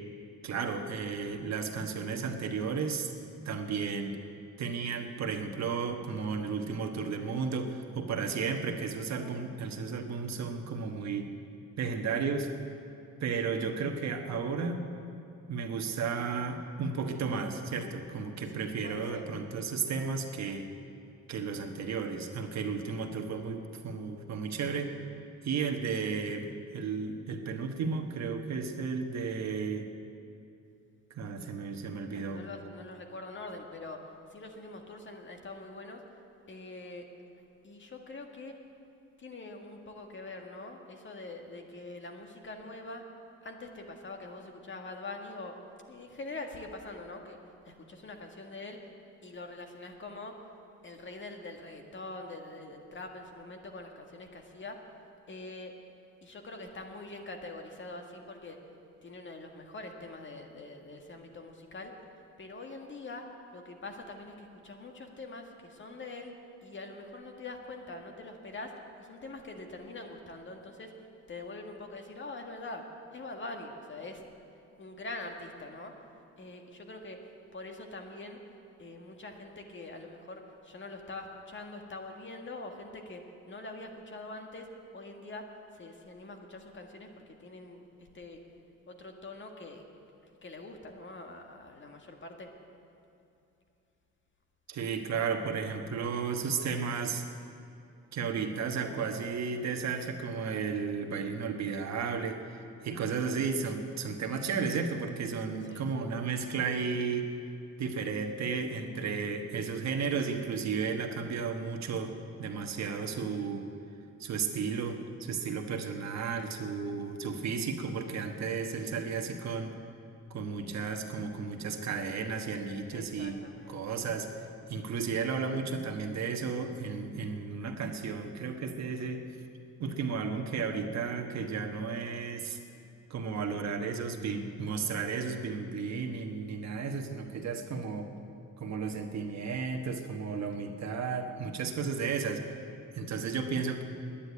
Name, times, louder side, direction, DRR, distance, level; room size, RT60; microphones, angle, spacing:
voice 1, 0.4-3.1 3.4-4.2 4.6-11.3 11.8-12.5 13.2-14.9 15.5-20.7 21.3-24.9 25.4-29.9 31.1-32.5 94.7-97.2 98.1-102.6 102.8-107.3 107.8-113.6 114.2-119.7 120.3-123.4 123.7-129.3 129.8-132.6 133.1-138.1 138.6-142.5 142.9-143.8, right 5 dB, 60° right, 4 dB, 1.3 m, -33 dB
voice 2, 18.5-19.3 31.9-34.1 34.3-36.0 36.5-37.1 37.6-38.5 39.2-43.0 43.4-45.6 45.9-47.4 47.7-48.8 49.2-50.3 50.8-54.8 55.3-55.7 56.2-58.6 59.0-61.9 62.4-66.3 66.6-71.0 71.3-72.8 73.1-74.2 74.8-75.9 76.4-78.4 78.8-85.5 85.7-88.4 88.9-89.8 90.4-92.5 105.6-106.0 107.4-107.5 122.9-123.8 143.2-143.3, left 2 dB, 40° left, 3 dB, 1.8 m, -44 dB
10.0 x 10.0 x 9.4 m, 2.7 s
cardioid pair, 90°, 30 cm